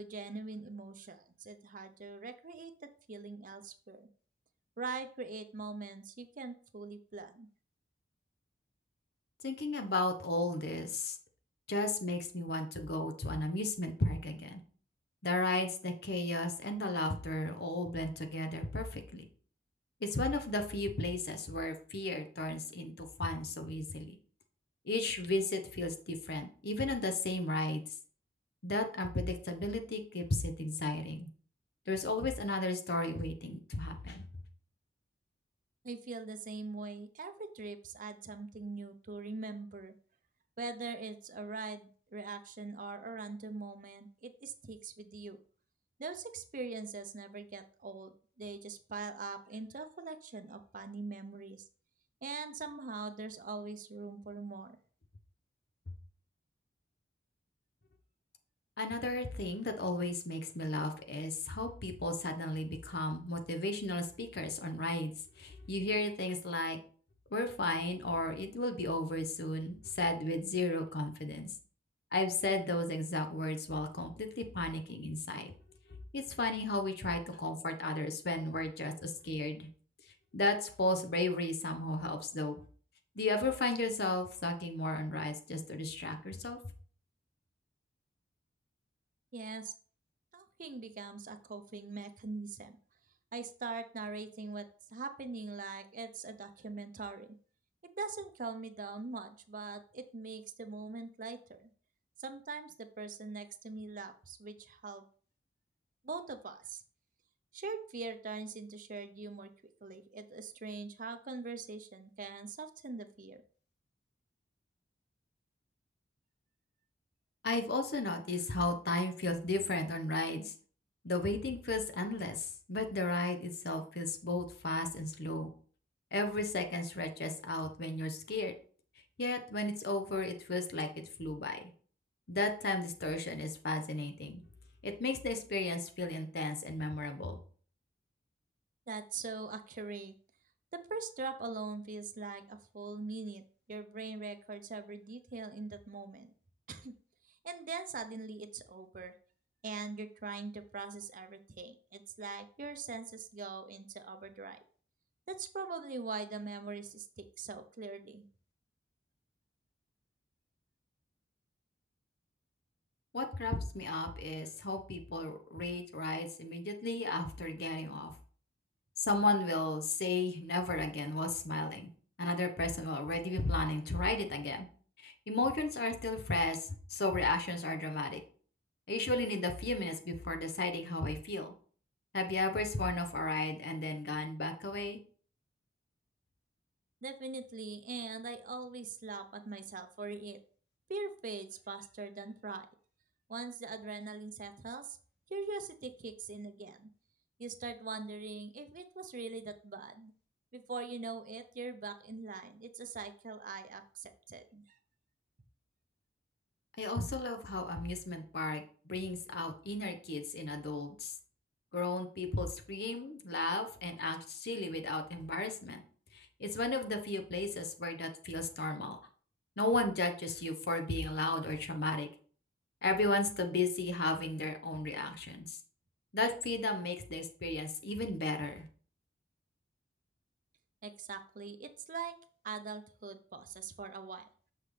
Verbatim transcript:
genuine emotions. It's hard to recreate that feeling elsewhere. Ride create moments you can't fully plan. Thinking about all this just makes me want to go to an amusement park again. The rides, the chaos, and the laughter all blend together perfectly. It's one of the few places where fear turns into fun so easily. Each visit feels different, even on the same rides. That unpredictability keeps it exciting. There's always another story waiting to happen. I feel the same way. Every trips add something new to remember. Whether it's a ride reaction or a random moment, it sticks with you. Those experiences never get old. They just pile up into a collection of funny memories. And somehow there's always room for more. Another thing that always makes me laugh is how people suddenly become motivational speakers on rides. You hear things like, "We're fine" or "It will be over soon," said with zero confidence. I've said those exact words while completely panicking inside. It's funny how we try to comfort others when we're just scared. That false bravery somehow helps though. Do you ever find yourself talking more on rides just to distract yourself? Yes, talking becomes a coping mechanism. I start narrating what's happening like it's a documentary. It doesn't calm me down much, but it makes the moment lighter. Sometimes the person next to me laughs, which helps both of us. Shared fear turns into shared humor quickly. It's strange how conversation can soften the fear. I've also noticed how time feels different on rides. The waiting feels endless, but the ride itself feels both fast and slow. Every second stretches out when you're scared. Yet when it's over, it feels like it flew by. That time distortion is fascinating. It makes the experience feel intense and memorable. That's so accurate. The first drop alone feels like a full minute. Your brain records every detail in that moment. And then suddenly it's over. And you're trying to process everything. It's like your senses go into overdrive. That's probably why the memories stick so clearly. What cracks me up is how people rate rides immediately after getting off. Someone will say never again while smiling. Another person will already be planning to ride it again. Emotions are still fresh, so reactions are dramatic. I usually need a few minutes before deciding how I feel. Have you ever sworn off a ride and then gone back away? Definitely, and I always laugh at myself for it. Fear fades faster than pride. Once the adrenaline settles, curiosity kicks in again. You start wondering if it was really that bad. Before you know it, you're back in line. It's a cycle I accepted. I also love how amusement park brings out inner kids in adults. Grown people scream, laugh, and act silly without embarrassment. It's one of the few places where that feels normal. No one judges you for being loud or dramatic. Everyone's too busy having their own reactions. That freedom makes the experience even better. Exactly. It's like adulthood pauses for a while.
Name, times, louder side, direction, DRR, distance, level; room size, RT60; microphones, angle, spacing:
voice 1, 0.0-4.1 4.8-7.5 35.8-39.9 40.6-45.4 46.0-51.6 52.2-54.7 89.3-89.7 90.3-92.7 93.3-97.4 97.8-101.7 102.2-105.0 106.0-106.8 107.5-109.5 109.8-113.4 138.9-140.1 140.7-143.4 143.7-146.3 146.7-146.9 147.3-149.1 149.6-154.6 155.3-158.2 187.0-190.4 190.9-192.7 193.3-195.0 195.3-196.9 197.4-200.1 200.5-204.8 230.8-232.1 232.4-234.3, right 4 dB, 50° right, 10 dB, 0.6 m, -42 dB
voice 2, 9.4-11.2 11.7-14.6 15.2-19.2 20.0-24.2 24.9-27.8 28.6-31.3 31.9-34.3 55.9-56.0 58.8-65.1 65.4-66.8 67.3-71.5 72.1-75.5 76.1-79.7 80.3-82.6 83.2-86.6 117.4-120.5 121.0-125.5 126.1-128.5 129.2-130.9 131.2-131.6 132.3-134.4 134.8-137.4 163.1-168.1 169.0-171.9 172.2-174.7 175.0-176.6 176.9-178.2 178.9-181.5 182.1-185.0 206.8-211.1 211.7-215.8 216.1-219.0 219.6-222.1 222.8-225.6 226.1-228.7, left 2 dB, 60° left, 7 dB, 0.9 m, -34 dB
6.5 x 5.7 x 3.3 m, 0.43 s
head